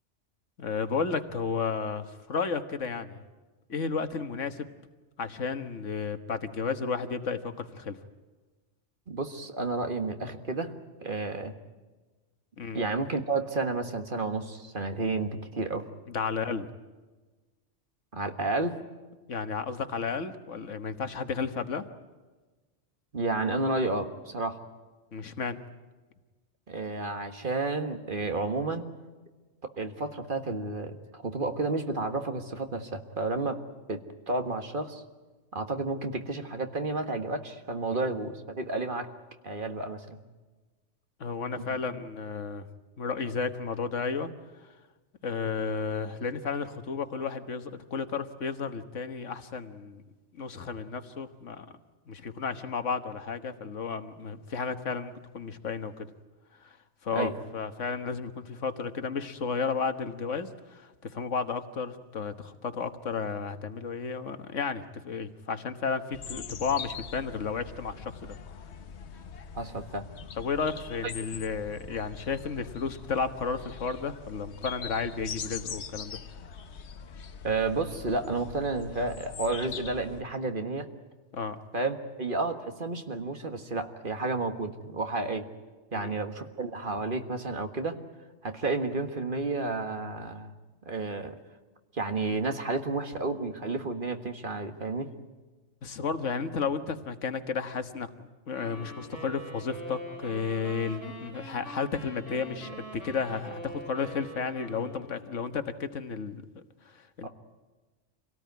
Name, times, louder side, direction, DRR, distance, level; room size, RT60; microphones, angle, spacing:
voice 1, 0.6-3.2 3.7-4.7 5.2-8.0 12.6-12.8 16.1-16.7 19.3-21.8 25.1-25.6 41.2-42.7 43.0-44.3 44.6-44.7 45.2-50.0 50.3-51.7 52.1-56.1 56.6-56.8 57.0-68.4 70.4-76.2 81.3-81.6 85.9-86.1 95.8-107.3, left 5 dB, 85° left, 9 dB, 1.7 m, -33 dB
voice 2, 9.1-10.7 11.0-11.5 12.7-15.8 18.1-18.8 23.1-24.6 26.7-28.8 29.8-33.6 33.9-35.0 35.5-39.1 39.4-40.2 41.6-41.8 57.1-57.4 69.5-70.1 71.0-71.1 77.4-80.9 81.7-85.5 85.9-88.0 88.4-90.5 90.8-91.4 91.9-95.1 107.2-107.3, right 3 dB, 45° right, 7 dB, 1.8 m, -31 dB
sound 1, 66.1-80.2, left 6 dB, 65° left, 1.2 m, -42 dB
sound 2, 98.6-105.5, right 1 dB, 30° right, 6.8 m, -43 dB
26.0 x 18.0 x 9.4 m, 1.3 s
omnidirectional pair, 1.2 m